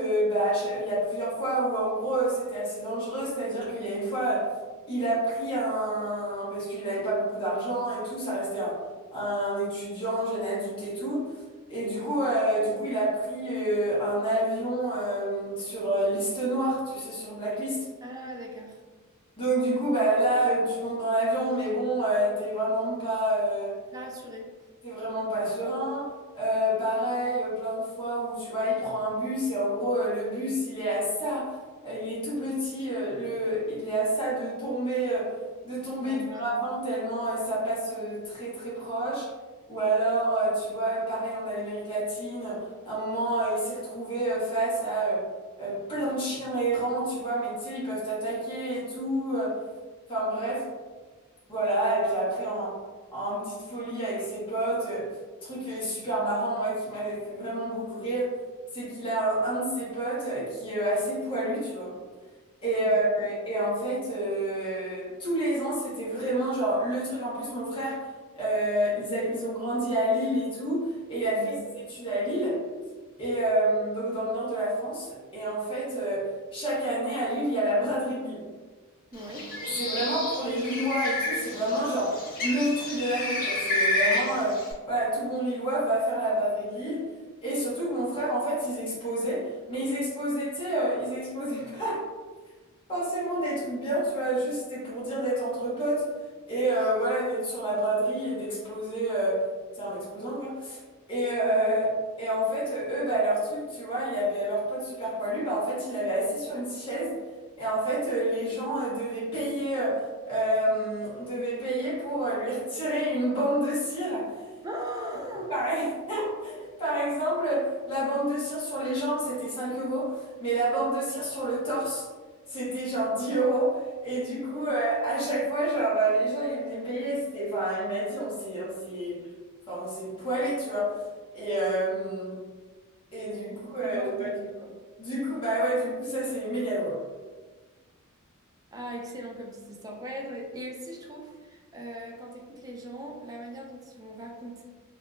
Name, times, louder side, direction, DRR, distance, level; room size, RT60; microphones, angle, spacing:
voice 1, 0.0-4.5 4.9-8.8 9.1-11.2 11.7-17.8 19.4-23.7 24.8-26.1 26.3-31.5 31.8-35.3 35.6-39.3 39.7-45.2 45.6-49.6 50.1-50.7 51.5-52.7 53.1-55.1 55.4-58.3 58.7-62.0 62.6-68.0 68.3-72.6 73.2-78.4 79.7-84.6 84.9-87.1 87.4-92.0 92.9-96.0 96.5-99.4 99.8-100.8 101.1-107.2 107.6-114.4 115.3-122.1 122.5-129.2 129.7-131.0 131.3-132.4 133.1-134.3 135.0-137.0, right 1 dB, 25° left, -9 dB, 1.1 m, -28 dB
voice 2, 18.0-18.8 23.9-24.5 36.0-36.7 62.8-63.3 71.3-71.6 79.1-79.5 114.6-115.5 133.5-134.7 138.7-144.6, right 1 dB, 15° right, 0 dB, 0.4 m, -39 dB
Bird, 79.2-84.7, left 2 dB, 45° left, 0.7 m, -30 dB
3.5 x 2.4 x 2.4 m, 1.4 s
head